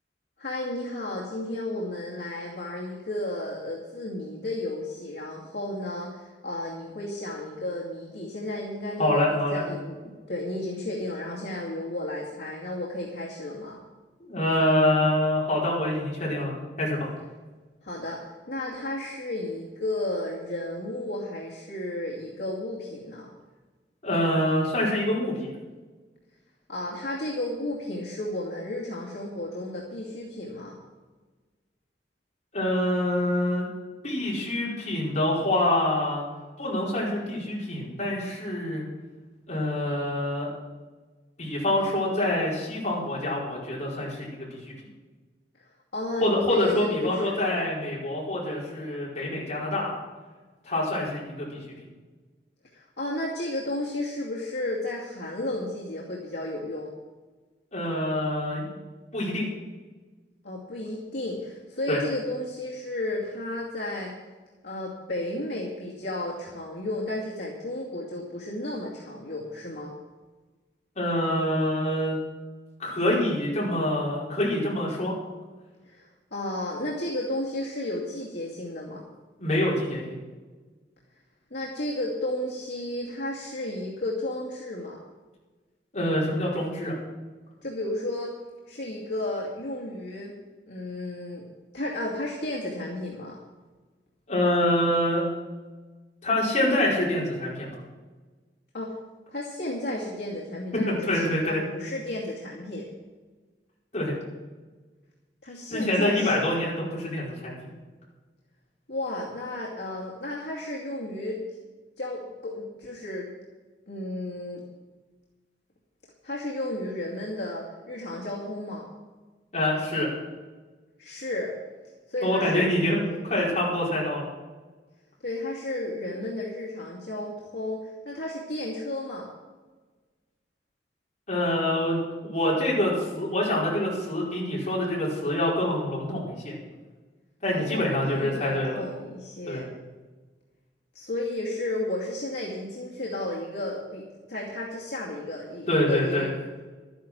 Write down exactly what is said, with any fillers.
嗨，你好，今天我们来玩儿一个呃字谜的游戏。然后呢，呃，你会想一个谜底，现在应该都好嘞，好嘞，已在你，对，你已经确定了，然后现在由我来猜，那我可以开始了吗？呃，好的，我已经确定了，开始吧。好的，那它是一个人物还是一个物品呢？呃，算是一个物品，啊，它这个物品是我们日常生活中的必需品吗？呃，必需品的话不能算是必需品，但是呃，比方说在西方国家，我觉得算是一个必需品，哦，或者或者说，比方说对对对，在美国或者是北美、加拿大，它算是一个必需品。哦，那这个东西是不是在寒冷季节会比较有用？呃，不一定，哦，不一定，所以这对，个东西是它在呃北美比较常用，但是在中国就不是那么常用，是吗？呃，可以这么可以这么说，哦，那这个东西是有季节性的吗？没有季节性，那这个东西它是一个装置吗？呃，什么叫装置啊？就比如说是一个用于嗯，它啊它是电子产品吗？呃，它现在是电子产品了，哦，它现在是电子产品，那它之对对对前不是电子产品。对，它之前的一百现在是，多年都不是电子产品，哇，那呃，那它是用于交购，就是嗯，它是用于人们的日常交通吗？啊、是，是，所以我感觉它是，你已经快差不多猜到了，对，它是人们的日常交通。那它是电车吗？呃，我这个词，我想的这个词比你说的这个词要更笼统一些，但你基本上就是更猜对了，笼统一对，些。所以是，我是现在已经精确到了一个比在它之下的一个一一对对对，个一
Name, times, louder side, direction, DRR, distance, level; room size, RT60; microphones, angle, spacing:
voice 1, 0.4-13.8 17.8-23.3 26.7-30.8 45.9-47.4 52.7-56.9 60.4-64.1 64.6-69.9 75.9-79.1 81.5-85.0 87.6-88.4 88.7-90.3 90.7-93.4 98.7-98.9 99.3-102.9 105.4-106.4 108.9-111.4 112.0-113.3 113.9-114.6 116.2-118.9 121.0-121.5 122.1-122.7 123.1-123.2 125.2-129.3 137.5-139.7 140.9-146.3, left 1 dB, 70° left, -5 dB, 2.5 m, -33 dB
voice 2, 9.0-9.6 14.3-16.5 16.8-17.1 24.0-25.5 32.5-33.7 34.0-36.2 36.6-38.8 39.5-40.5 41.4-44.7 46.2-49.9 50.6-51.7 57.7-58.7 59.1-59.5 61.9-62.0 71.0-72.2 72.8-75.1 79.4-80.1 85.9-86.9 94.3-95.2 96.2-97.8 100.9-101.6 103.9-104.1 105.7-107.6 119.5-120.1 122.2-124.3 131.3-136.5 137.4-138.8 139.5-139.6 145.7-146.3, left 1 dB, 40° left, -5 dB, 4.9 m, -26 dB
12.5 x 10.5 x 6.4 m, 1.3 s
head